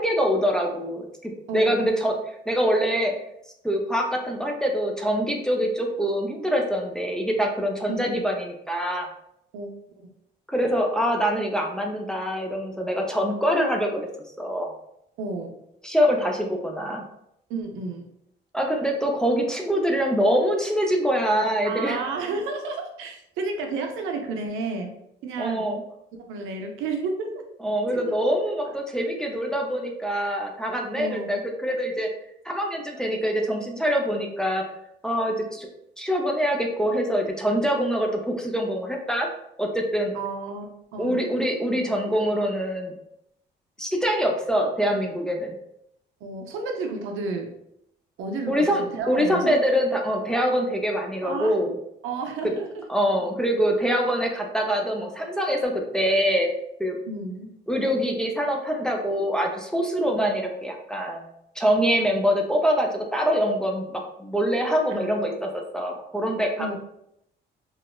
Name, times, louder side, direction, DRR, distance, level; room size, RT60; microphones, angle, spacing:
voice 1, 0.0-2.1 2.5-3.1 3.6-9.1 10.5-14.1 14.4-14.7 15.8-17.1 18.5-22.0 25.4-25.8 27.6-32.1 32.4-34.6 35.0-35.7 36.0-39.3 39.6-40.1 41.0-42.9 43.8-45.5 48.5-51.8 52.4-52.6 52.9-56.5 56.8-57.0 57.7-61.2 61.6-66.7, equal, 5° left, 1 dB, 0.4 m, -24 dB
voice 2, 1.5-1.9 7.9-8.2 9.5-9.7 15.2-15.5 17.5-18.1 21.6-25.0 25.2-25.7 26.3-27.4 27.9-28.1 31.0-31.4 40.1-41.3 46.2-47.5 48.2-49.6 51.2-51.6 52.0-52.8 57.1-57.5 64.9-65.2 66.6-66.8, right 3 dB, 90° right, 3 dB, 0.5 m, -31 dB
2.9 x 2.0 x 2.2 m, 0.78 s
cardioid pair, 90°, 20 cm